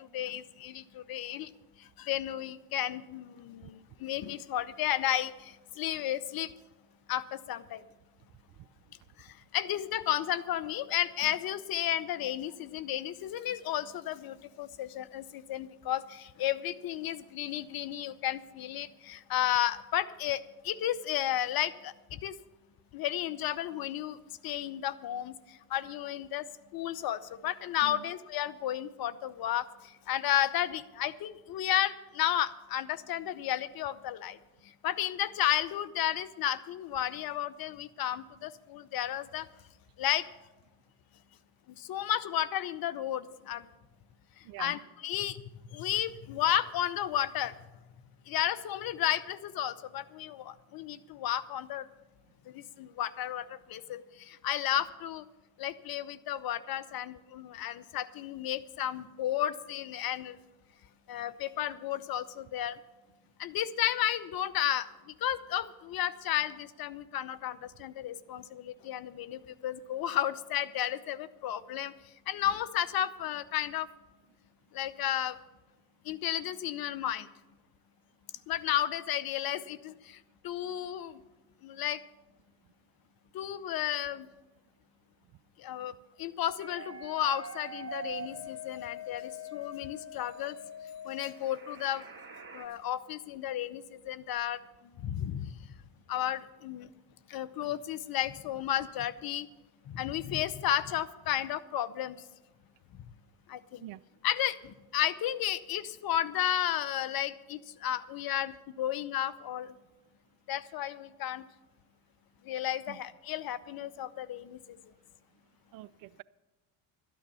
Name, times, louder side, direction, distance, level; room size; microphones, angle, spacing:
voice 1, 0.1-1.5 2.0-3.7 4.0-5.3 5.8-6.5 7.1-7.8 9.5-20.4 20.6-21.9 22.2-22.3 22.9-24.2 24.4-25.3 25.7-26.4 26.7-29.7 30.1-34.4 34.8-39.4 40.0-40.2 41.9-43.6 44.6-45.4 45.7-47.5 48.3-51.8 52.8-53.4 53.7-54.0 54.4-55.2 55.6-60.4 61.1-62.7 63.4-64.9 65.2-71.9 72.3-73.9 74.7-75.4 76.1-77.3 78.5-79.9 80.4-81.1 81.6-82.0 83.3-84.3 85.6-85.9 86.2-90.5 91.1-92.0 92.5-93.8 94.1-94.6 95.0-95.5 96.1-96.9 97.3-99.5 99.9-102.2 103.5-103.8 104.2-104.5 104.9-109.7 110.5-111.4 112.5-114.6, left 11 dB, 50° left, 0.8 m, -32 dB
voice 2, 44.4-44.8 103.8-104.0 112.9-113.0 115.7-116.2, right 15 dB, 50° right, 0.5 m, -45 dB
sound 1, 86.6-92.6, left 1 dB, 25° right, 2.5 m, -43 dB
12.5 x 9.3 x 6.9 m
hypercardioid pair, 65°, 47 cm